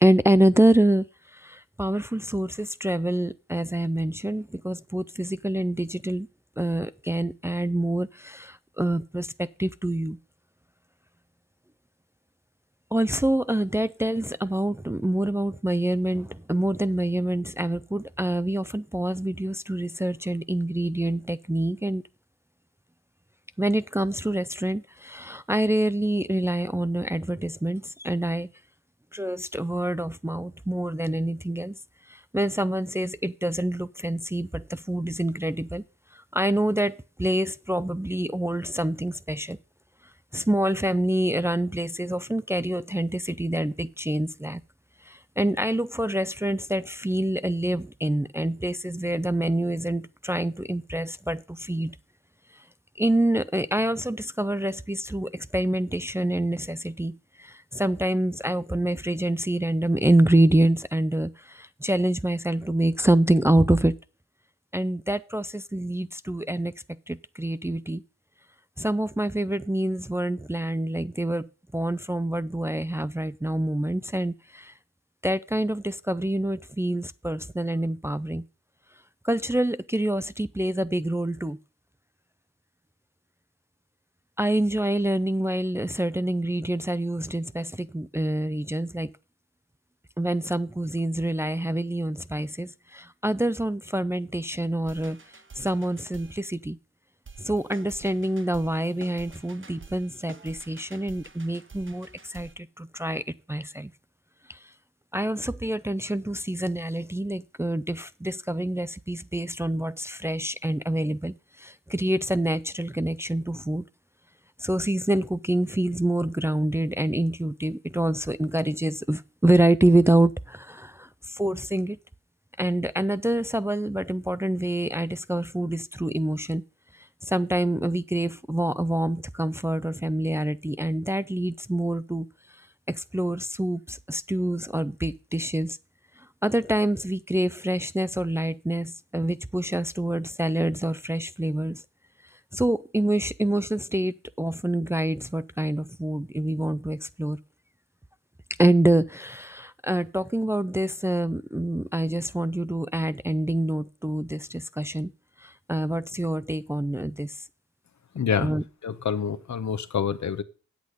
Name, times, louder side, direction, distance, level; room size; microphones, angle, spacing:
voice 1, 0.0-1.1 1.3-6.3 6.6-10.2 12.9-22.0 23.6-28.5 29.1-31.8 32.1-35.8 36.1-39.6 40.3-44.6 45.1-51.9 53.0-63.9 64.7-66.7 67.1-68.0 68.8-71.5 71.7-74.7 75.2-78.4 79.2-81.6 84.4-89.1 90.2-95.2 95.6-96.8 97.4-103.2 103.5-103.9 104.5-104.6 105.1-113.9 114.6-122.0 122.6-126.6 127.2-132.3 132.9-135.8 136.4-141.8 142.5-147.4 148.6-155.1 155.4-157.3 158.4-158.6, right 1 dB, 10° right, 0.5 m, -26 dB
sound 1, 94.8-96.4 97.3-102.5, right 4 dB, 40° right, 1.3 m, -48 dB
voice 2, 158.1-158.5 158.8-160.4, left 7 dB, 65° left, 0.9 m, -27 dB
8.4 x 8.2 x 5.3 m
cardioid pair, 65°, 31 cm